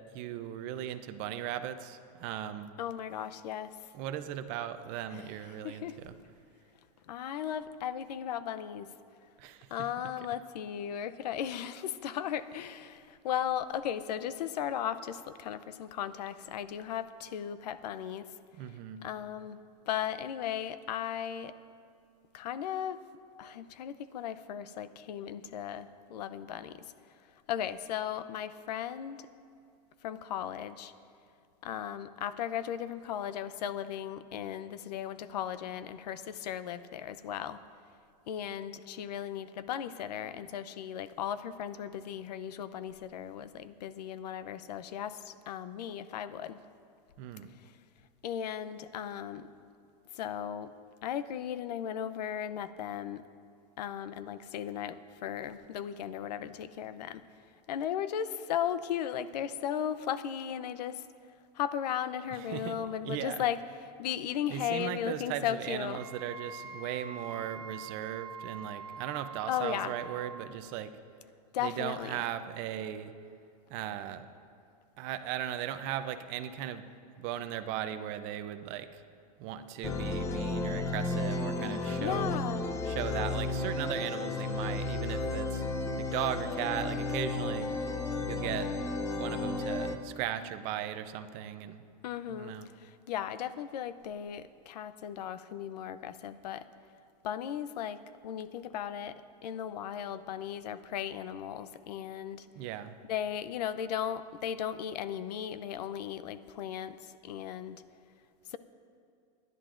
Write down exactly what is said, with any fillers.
you were really into bunny rabbits. Um, oh my gosh, yes. What is it about them that you're really into? I love everything about bunnies. Um, okay. Let's see, where could I even start? Well, okay, so just to start off, just kind of for some context, I do have two pet bunnies. Mm-hmm. Um, but anyway, I kind of, I'm trying to think when I first like came into loving bunnies. Okay, so my friend from college, um, after I graduated from college, I was still living in the city I went to college in, and her sister lived there as well. And she really needed a bunny sitter, and so she, like, all of her friends were busy. Her usual bunny sitter was like busy and whatever, so she asked um, me if I would. Mm. And um, so I agreed, and I went over and met them, um, and like stayed the night for the weekend or whatever to take care of them. And they were just so cute. Like, they're so fluffy, and they just hop around in her room and would yeah. just like be eating they hay and like be looking so cute. They seem like those types of animals that are just way more reserved and like, I don't know if docile oh, yeah. is the right word, but just like Definitely. They don't have a, uh, I, I don't know, they don't have like any kind of bone in their body where they would like want to be mean or aggressive or kind of show yeah. show that. Like certain other animals they might, even if it's like dog or cat, like occasionally you'll get one of them to scratch or bite or something, and mm-hmm. I don't know. Yeah, I definitely feel like they, cats and dogs can be more aggressive, but bunnies, like when you think about it, in the wild, bunnies are prey animals, and yeah, they, you know, they don't, they don't eat any meat. They only eat like plants, and so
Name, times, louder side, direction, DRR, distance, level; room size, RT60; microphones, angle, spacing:
voice 1, 0.1-2.7 3.9-6.1 9.4-9.7 18.5-19.0 47.2-47.5 62.3-62.7 63.0-63.4 64.5-70.9 71.6-73.1 73.7-74.3 75.0-76.8 77.2-79.0 79.4-82.4 82.8-85.6 86.0-87.7 88.2-88.7 89.1-91.8 92.3-92.7 102.6-102.9, right 11 dB, 35° right, 10 dB, 0.5 m, -37 dB
voice 2, 2.8-3.7 5.1-5.3 5.6-6.0 7.1-8.9 9.7-18.3 19.0-19.6 19.9-21.5 22.3-23.0 23.4-26.9 27.5-29.2 30.0-30.9 31.6-37.6 38.3-46.6 48.2-49.5 50.1-50.7 51.0-53.2 53.8-57.2 57.7-61.0 61.5-63.6 64.0-66.1 69.5-69.9 71.5-72.2 82.0-82.6 92.0-96.7 97.2-102.5 103.1-106.9 107.2-107.8 108.5-108.6, left 9 dB, 75° left, 14 dB, 0.6 m, -36 dB
Wind instrument woodwind instrument, 65.9-70.4, right 5 dB, 85° right, 1.5 m, -45 dB
sound 1, 79.8-90.0, left 2 dB, 15° left, 0.5 m, -33 dB
26.0 x 11.0 x 2.5 m, 2.3 s
supercardioid pair, 155°, 21 cm